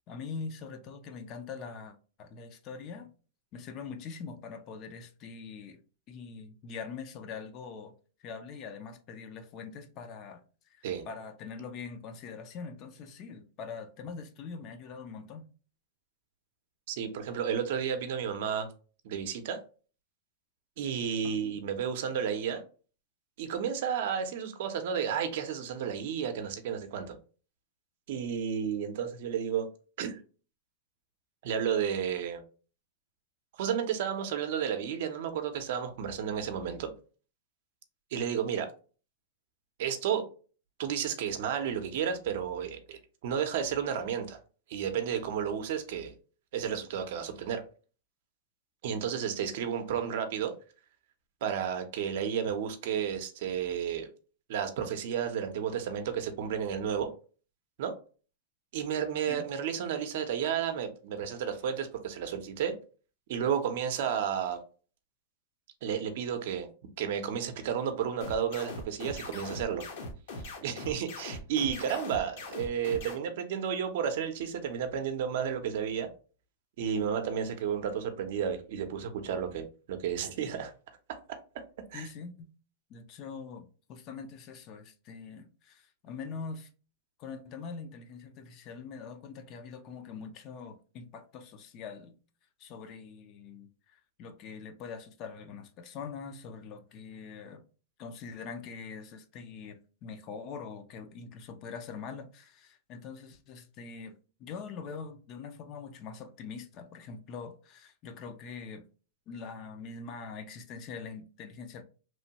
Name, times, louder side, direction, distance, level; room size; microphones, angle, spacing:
voice 1, 0.1-3.1 3.5-5.8 6.1-7.9 8.2-15.5 21.2-21.6 59.3-59.4 81.9-82.5 82.9-86.7 87.2-92.1 92.6-97.6 98.0-108.8 109.3-111.8, left 5 dB, 35° left, 0.4 m, -43 dB
voice 2, 16.9-18.7 19.0-19.6 20.8-22.6 23.4-27.2 28.1-29.7 30.0-30.2 31.4-32.4 33.6-36.9 38.1-38.7 39.8-40.3 40.8-44.4 44.7-46.1 46.5-47.6 48.8-50.5 51.4-54.1 54.5-57.1 57.8-57.9 58.7-62.8 63.3-64.6 65.8-66.7 67.0-69.8 70.6-76.1 76.8-80.7 81.9-82.1, right 8 dB, 60° right, 0.6 m, -32 dB
sound 1, 68.2-73.2, left 2 dB, 60° left, 0.9 m, -40 dB
3.0 x 2.2 x 2.7 m
supercardioid pair, 150°, 0 cm